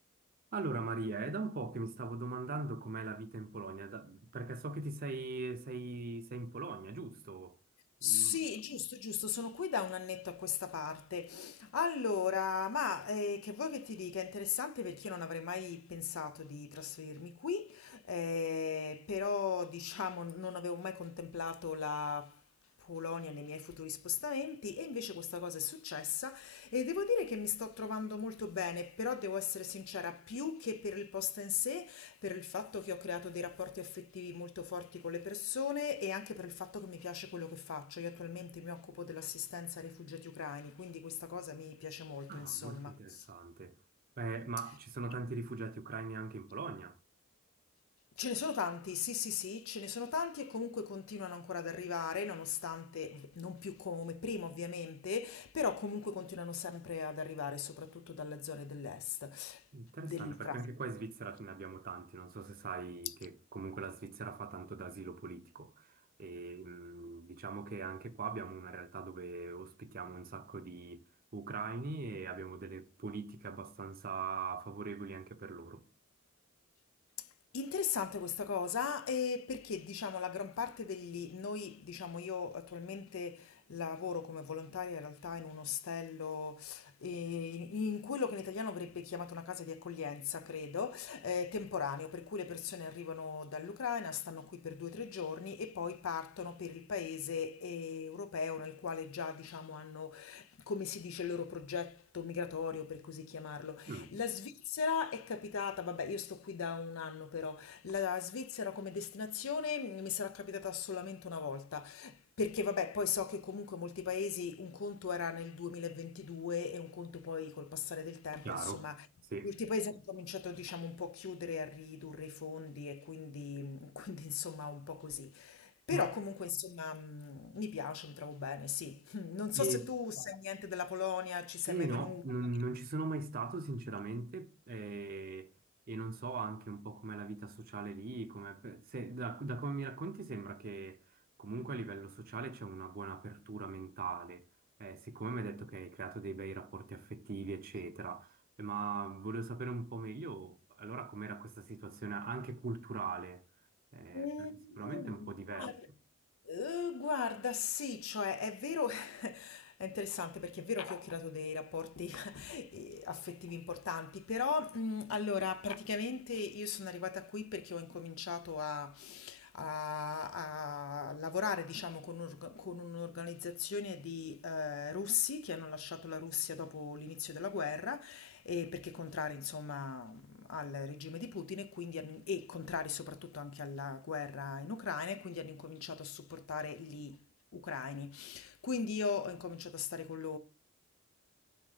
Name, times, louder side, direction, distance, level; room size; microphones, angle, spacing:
voice 1, 0.5-7.6 8.0-8.4 42.3-43.7 44.2-47.0 59.7-65.9 66.2-71.0 71.3-75.8 103.9-104.2 118.4-118.9 119.3-119.5 125.9-126.1 129.5-129.8 131.7-135.5 135.9-141.0 141.4-144.4 144.8-153.4 153.9-154.3 154.8-155.7, right 3 dB, 45° right, 0.6 m, -41 dB
voice 2, 8.0-22.4 22.8-43.3 48.2-59.6 60.0-60.8 77.2-77.3 77.5-119.1 119.4-132.2 154.1-155.9 156.4-187.2 187.5-190.4, left 6 dB, 80° left, 0.5 m, -38 dB
7.3 x 2.7 x 4.8 m
head